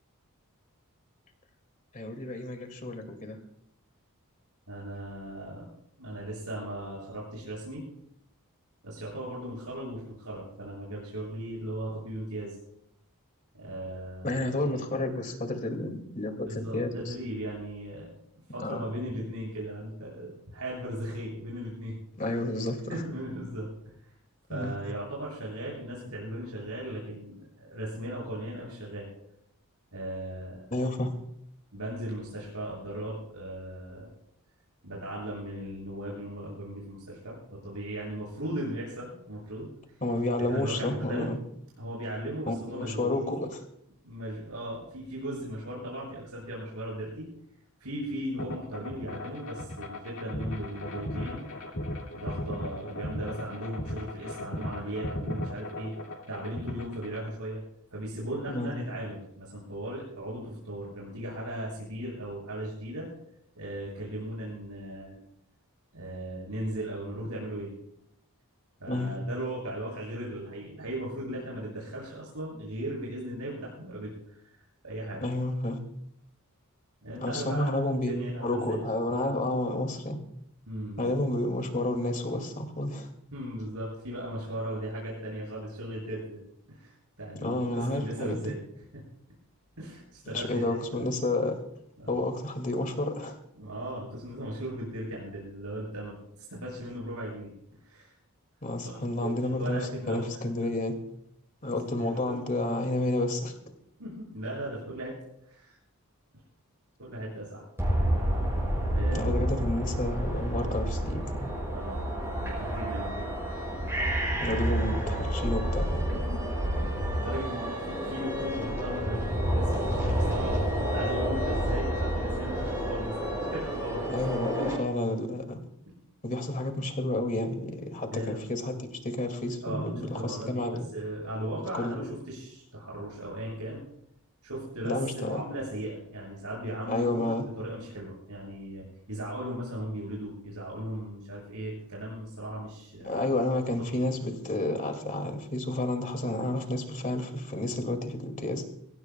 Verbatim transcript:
قول لي بقى ايه مجال شغلك وكده. انا انا لسه ما اتخرجتش رسمي، بس يعتبر برضه متخرج ومش متخرج. فانا مجال شغلي اللي هو تطبيق امتياز. ما آه. يعني طبعا متخرج بس فترة ال- اللي هو فترة بالظبط الامتياز بس. تدريب يعني، آه، فترة ما اه، بين الاتنين كده، انت الحياة البرزخية بين الاتنين. ايوه بالظبط. بالظبط. مم. فيعتبر شغال، الناس بتعتبرني شغال، لكن رسميا او قانونيا انا مش شغال. آه. ايوه فاهم. بنزل المستشفى اتدرب، آه بتعلم من النواب اللي هم الاكبر مني في المستشفى. ده طبيعي يعني، المفروض انه يحصل، المفروض. هما ما لان انا بيعلموش صح؟ بحب ده. هما هو بيعلمه بس هم هما مجبورين مشوروكوا في بس. مج... اه في في جزء مشوار طبعا، في اقسام فيها مشوره ديرتي. في في نواب محترمين بيعلموا، بس الفكره انهم بيبقوا مضغوطين ضغطه جامده. مثلا عندهم شغل في القسم، عندهم عمليات، عندهم مش عارف ايه، تعبانين طول اليوم فبيريحوا شويه. فبيسيبوا لنا احنا مم. نتعامل مثلا طوارئ. اقعدوا انتوا في الطوارئ، لما تيجي حاله سيفير او حاله شديده آه كلمونا ن... آه ننزل او نقول لكم تعملوا ايه. فده مم. الواقع، الواقع غير الحقيقي. الحقيقي المفروض ان احنا ما نتدخلش اصلا غير باذن النائب وتحت مراقبته في اي حاجه. ايوه فاهم. انت بس هما بقى غالبا الدنيا هنا عامله بيمركوا، ازاي؟ انا عارف اه مصر يعني. امم. غالبا بيبقوا مشوار الناس وبس على الفاضي. أمم، بالظبط. في بقى مشوره، ودي حاجات تانية خالص، شغل الديرتي ده بتاع اه ما انا قسم عارف النساء الحاجات دي. بالذات. مش اشتغل ايه ده فيه. قسم لسه؟ هو اكتر حد يبقى مشهور. اه قسم النساء مشهور بالديرتي عندنا، اللي هو انت ما بتستفادش منه بربع جنيه. بس اه احنا عندنا برضه ولا نفس الكلام في بتفهمه. اسكندرية يعني. أنا قلت الموضوع عند هنا هنا بس. لا لا، ده في كل حته، في كل حته يا صاحبي. على اه. دكاترة النساء ماركة في سكين. آه، معروفين قوي. بيجيبوا متحرشين وبتاع. طيب، في في نقطة برضه أنا لسه مش مستوعبها، كنت عايز أقول له أنت إزاي دخلت اسمها مش أطفال مثلا؟ مش كده خالص. أيوة فعلا ال- وبيحصل حاجات مش حلوة أوي يعني، حتى كان في كذا حد بيشتكي على الفيس اه مش بالأخص كده مع ال- بس آه، على الواقع انا ما الكل. شفتش تحرش او ايا كان. شفت لا مش بس تمام. معامله سيئه، يعني ساعات أيوة بيعاملوا ما بطريقه مش حلوه، يعني يزعقوا لهم مثلا وهم بيولدوا، يزعقوا لهم مش عارف ايه، كلام الصراحه مش أيوة أنا ما كان مش في ناس لطيف. بت على على الفيس، وفعلا ده حصل. أنا أعرف ناس بالفعل في في النساء دلوقتي في الامتياز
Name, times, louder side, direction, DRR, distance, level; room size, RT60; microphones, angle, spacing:
voice 1, 1.9-3.4 14.2-17.1 18.6-18.8 22.2-22.8 24.5-24.7 30.7-31.1 40.0-41.4 42.5-43.6 58.5-58.7 68.9-69.2 75.2-75.9 77.2-80.2 81.0-83.1 87.4-88.4 90.3-91.6 92.1-93.4 98.6-99.8 100.1-101.0 101.6-103.5 109.1-111.5 114.4-116.1 124.1-125.6 126.2-130.9 131.6-132.1 134.8-135.4 136.9-137.5 143.0-148.7, left 1 dB, 35° left, 6 dB, 2.2 m, -30 dB
voice 2, 4.7-5.7 6.0-7.8 8.8-12.6 13.5-14.8 16.5-21.9 22.9-24.1 24.5-29.1 29.9-30.7 31.7-34.1 34.8-39.7 40.5-41.3 41.8-43.3 44.0-47.3 47.8-51.4 52.1-55.9 56.3-57.6 57.9-63.1 63.5-65.2 65.9-67.7 68.8-75.3 77.0-78.8 80.7-81.2 83.3-86.4 86.7-88.6 89.8-91.0 92.0-92.2 93.6-97.5 97.8-98.2 98.9-100.4 101.9-102.4 104.0-105.1 105.5-105.8 107.0-107.6 108.9-109.6 111.7-113.3 114.6-115.1 116.1-116.4 116.8-119.7 120.1-124.3 124.6-124.7 128.1-128.5 129.6-130.7 130.9-133.8 134.4-137.3 137.6-143.2 143.9-144.0, right 1 dB, 85° right, -3 dB, 7.0 m, -37 dB
sound 1, 48.4-57.3, left 1 dB, 60° left, 2.1 m, -37 dB
sound 2, 107.8-124.8, equal, 10° right, 6.3 m, -29 dB
24.0 x 16.0 x 2.3 m, 0.73 s
head